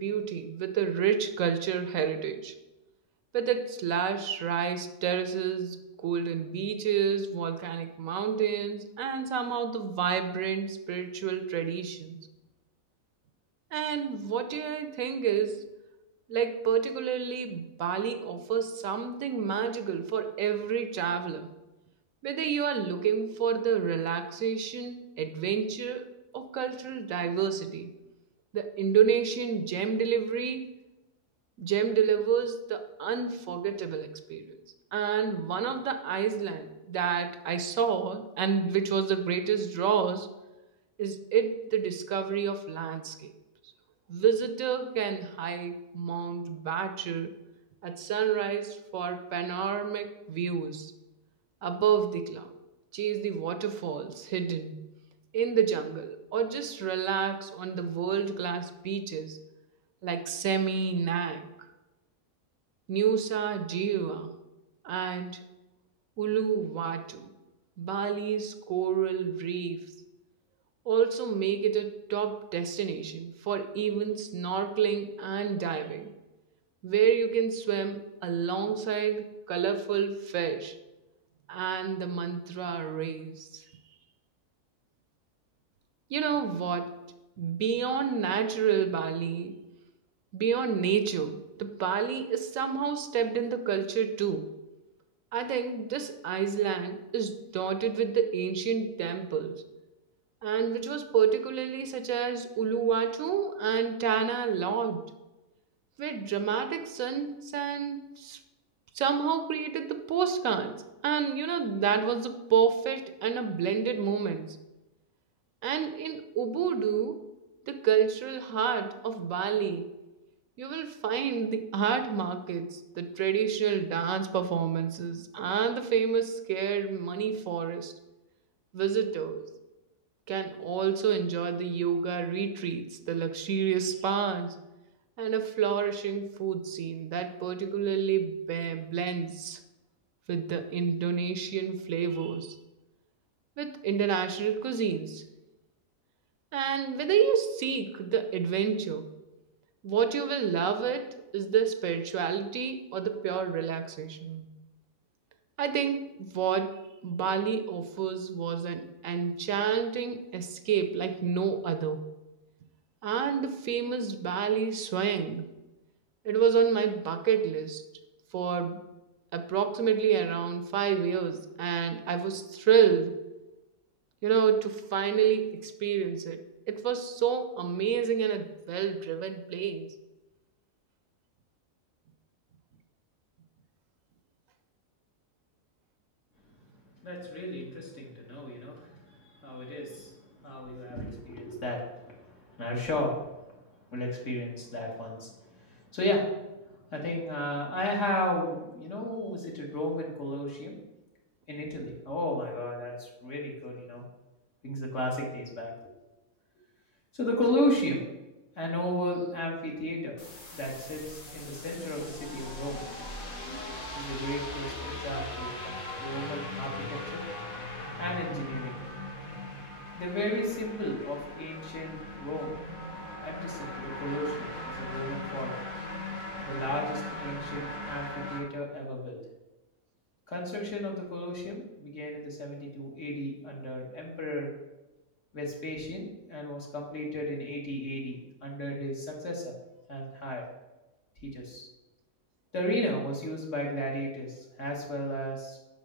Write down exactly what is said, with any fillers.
beauty with a rich cultural heritage. With its lush rice terraces, golden beaches, volcanic mountains, and somehow the vibrant spiritual traditions. And what do I think is like particularly Bali offers something magical for every traveler. Whether you are looking for the relaxation, adventure, or cultural diversity, the Indonesian gem delivery gem delivers the unforgettable experience. And one of the island that I saw and which was the greatest draws is it the discovery of landscapes. Visitor can hike Mount Batur at sunrise for panoramic views above the cloud, chase the waterfalls hidden in the jungle, or just relax on the world class beaches like Semi Nang, Nusa Jiwa, and Uluwatu. Bali's coral reefs also make it a top destination for even snorkeling and diving, where you can swim alongside colorful fish and the mantra rays. You know what? Beyond natural Bali, beyond nature, the Bali is somehow stepped in the culture too. I think this island is dotted with the ancient temples, and which was particularly such as Uluwatu and Tana Lord, where dramatic sunsets somehow created the postcards. And you know, that was a perfect and a blended moments. And in Ubud, the cultural heart of Bali, you will find the art markets, the traditional dance performances, and the famous scared money forest. Visitors can also enjoy the yoga retreats, the luxurious spas, and a flourishing food scene that particularly be- blends with the Indonesian flavors with international cuisines. And whether you seek the adventure, what you will love it is the spirituality or the pure relaxation. I think what Bali offers was an enchanting escape like no other. And the famous Bali swing. It was on my bucket list for approximately around five years, and I was thrilled, you know, to finally experience it. It was so amazing and a well driven place. That's really interesting to know, you know, how it is, how you have experienced that. And I'm sure we'll experience that once. So, yeah, I think uh, I have, you know, visited Rome and Colosseum in Italy. Oh my god, that's really good, you know, brings the classic days back. So, the Colosseum, an oval amphitheater that sits in the center of the city of Rome, is a great first example of Roman architecture and engineering. The very symbol of ancient Rome, adjacent to the Colosseum, is a Roman forum, the largest ancient amphitheater ever built. Construction of the Colosseum began in the seventy-two A D under Emperor Vespasian and was completed in eighty A D under his successor Anhai Titus. The arena was used by gladiators as well as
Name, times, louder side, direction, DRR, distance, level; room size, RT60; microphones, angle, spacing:
voice 1, 0.0-2.5 3.3-12.2 13.7-15.6 16.3-21.5 22.2-26.0 26.3-27.9 28.5-30.6 31.6-34.6 34.9-40.3 41.0-43.3 44.1-47.3 47.8-50.9 51.6-52.5 52.9-54.9 55.3-59.4 60.0-61.5 62.9-64.3 64.8-65.4 66.2-67.3 67.8-70.0 70.9-76.1 76.8-80.8 81.5-83.6 86.1-89.7 90.3-94.5 95.3-99.6 100.4-105.0 106.0-108.4 108.9-114.6 115.6-117.2 117.6-120.0 120.6-127.9 128.7-129.5 130.3-134.6 135.2-139.6 140.3-142.5 143.6-145.2 146.5-149.2 149.8-154.5 155.6-162.1 163.0-165.5 166.2-167.8 168.3-168.9 169.3-173.2 174.2-179.9, right 7 dB, 75° right, 9 dB, 1.0 m, -29 dB
voice 2, 187.0-193.3 193.9-196.3 196.9-200.8 201.5-204.0 204.6-205.9 207.2-208.0 208.6-210.2 210.5-212.8 213.9-215.6 216.0-217.2 218.0-218.8 219.9-222.5 223.2-225.6 226.4-229.2 230.3-234.5 235.3-239.5 239.9-240.5 241.2-241.7 242.5-245.6, left 1 dB, 60° left, -2 dB, 2.0 m, -34 dB
sound 1, 210.2-228.4, left 2 dB, 90° left, 2.0 m, -39 dB
5.5 x 5.3 x 6.2 m, 1.0 s
omnidirectional pair, 1.4 m